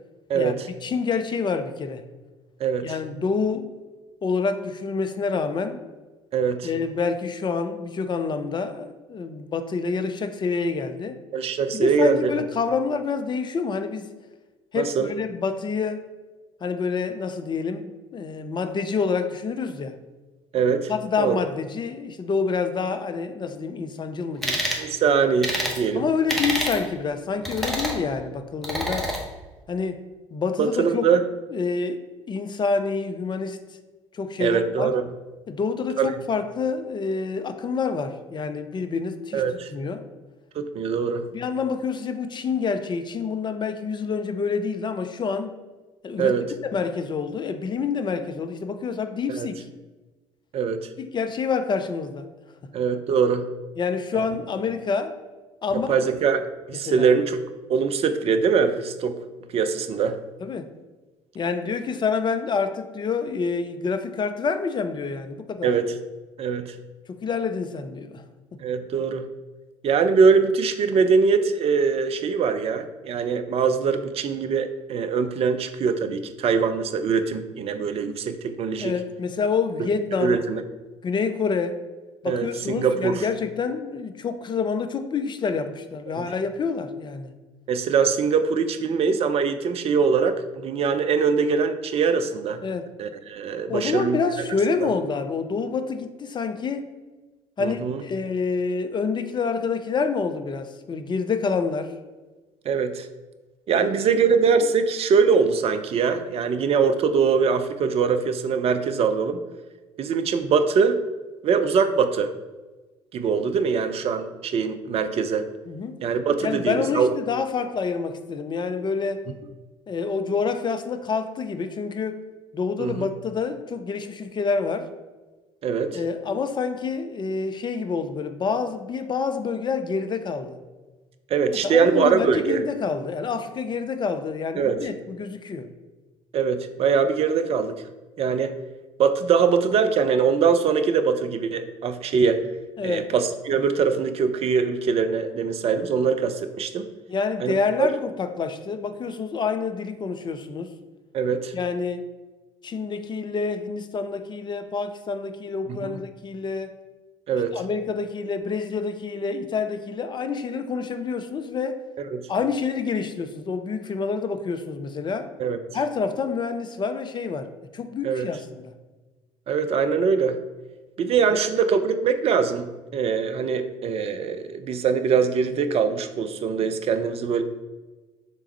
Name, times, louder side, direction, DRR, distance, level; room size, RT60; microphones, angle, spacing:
voice 1, 0.3-0.7 2.6-3.0 6.3-6.7 11.3-12.4 14.7-15.1 20.5-20.9 21.2-21.4 24.8-26.0 30.6-31.2 34.4-35.0 36.0-36.1 39.3-39.7 40.5-41.3 46.2-46.4 49.3-49.5 50.5-50.9 52.7-53.5 54.1-54.2 55.9-57.4 57.7-59.2 59.5-60.2 65.6-65.9 66.4-66.7 68.6-69.3 69.8-78.9 80.2-80.6 82.3-83.3 86.1-86.2 87.7-92.6 93.0-94.2 94.8-94.9 97.6-98.0 102.7-103.1 103.7-109.4 110.0-111.0 111.4-112.3 113.1-115.5 116.0-117.1 122.8-123.1 125.6-126.0 131.3-132.6 134.6-134.8 136.3-137.7 138.2-138.5 139.0-142.4 142.8-146.9 147.4-147.9 151.1-151.5 155.7-156.0 157.3-157.5 162.1-162.3 165.4-165.6 168.0-168.3 169.5-170.4 171.0-177.4, right 6 dB, 40° right, 9 dB, 0.4 m, -22 dB
voice 2, 0.8-2.0 2.8-3.7 4.2-5.8 6.6-11.2 11.7-14.1 14.7-16.0 16.6-20.0 20.9-24.6 25.9-29.1 29.7-30.0 30.3-31.0 31.5-32.0 32.3-33.6 34.1-34.9 35.5-39.4 39.7-40.1 41.3-45.6 46.0-46.3 46.6-49.6 51.0-52.3 53.8-55.2 55.6-56.0 56.7-57.1 60.4-60.7 61.3-65.7 67.2-68.2 78.8-80.4 81.0-81.8 82.2-87.3 92.6-92.9 93.7-96.9 97.6-101.9 103.8-103.9 115.7-116.0 116.4-119.3 119.9-122.2 122.5-124.9 125.9-130.6 131.5-135.7 142.8-143.1 147.1-150.7 151.5-152.1 152.6-156.8 157.3-161.8 162.3-165.3 165.7-168.4 168.6-168.7 171.3-171.4, left 5 dB, 30° left, 9 dB, 0.4 m, -27 dB
sound 1, 24.4-24.8 25.4-25.8 26.3-26.8 27.4-28.0 28.6-29.2, equal, ahead, 1.0 m, -26 dB
3.5 x 3.0 x 4.4 m, 1.2 s
figure-of-eight pair, 50°, 16 cm